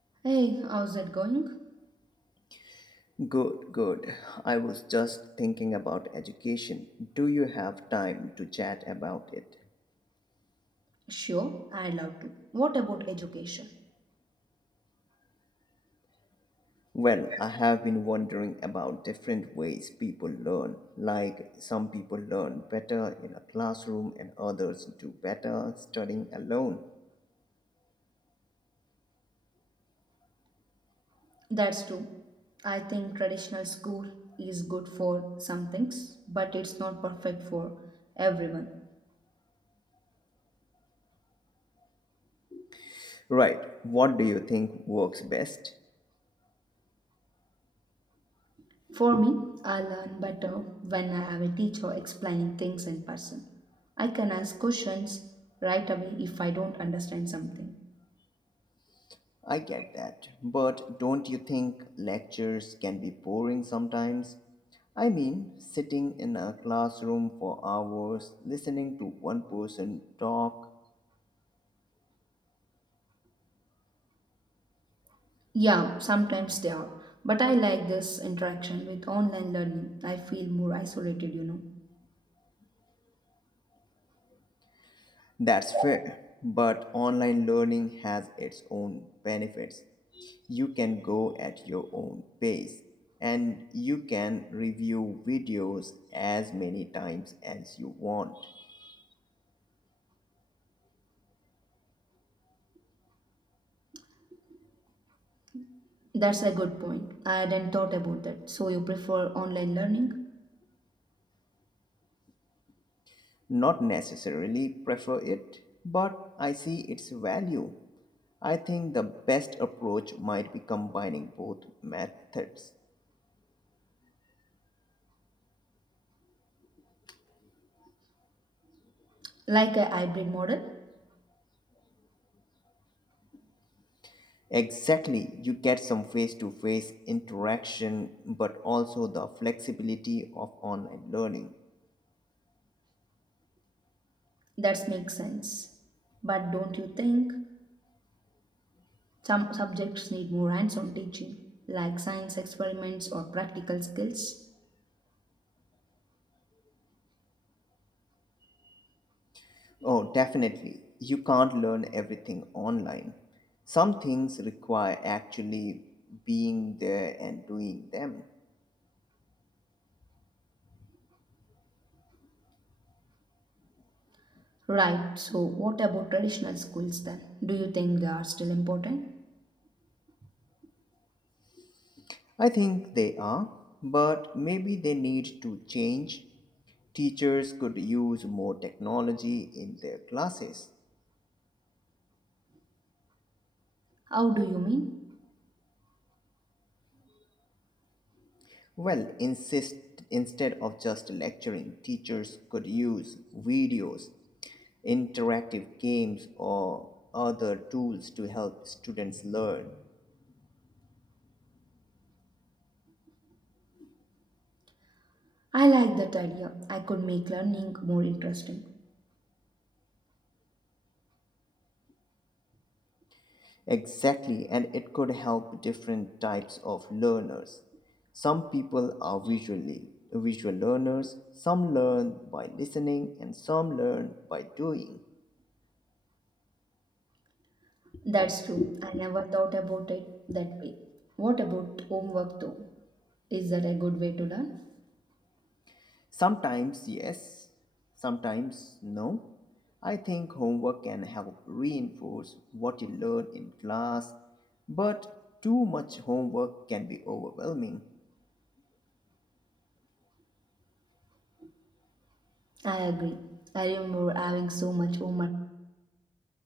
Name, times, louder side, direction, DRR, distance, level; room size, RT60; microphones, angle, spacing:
voice 1, 0.2-1.5 11.1-13.7 17.3-17.4 31.5-32.1 32.6-34.1 34.4-37.7 38.2-38.7 48.9-53.4 54.0-55.2 55.6-57.8 75.5-81.6 85.7-85.9 105.5-105.6 106.1-110.2 129.5-130.7 144.6-145.7 146.2-147.3 149.2-151.3 151.7-154.4 174.7-179.0 194.1-194.9 215.5-218.6 238.0-240.7 241.2-242.6 243.3-244.6 262.6-263.2 263.5-265.3, right 2 dB, 35° right, 4 dB, 2.7 m, -30 dB
voice 2, 2.5-2.9 3.2-6.8 7.2-9.4 16.9-26.8 42.5-43.6 43.8-45.6 59.4-64.3 65.0-65.5 65.7-70.5 85.4-86.0 86.4-89.8 90.1-92.7 93.2-99.0 113.5-115.4 115.8-117.7 118.4-121.6 121.8-122.7 134.5-141.5 159.3-159.5 159.8-163.1 163.7-165.8 166.1-168.2 182.1-183.5 183.8-186.2 186.9-190.7 198.5-199.7 200.1-204.1 204.4-206.9 207.1-209.8 223.4-227.6 228.1-235.0 238.6-239.0 246.2-247.4 248.0-249.2 249.8-254.1 254.7-255.0 255.4-257.8, left 2 dB, 35° left, 9 dB, 1.3 m, -31 dB
25.0 x 16.0 x 8.3 m, 1.1 s
cardioid pair, 45°, 13 cm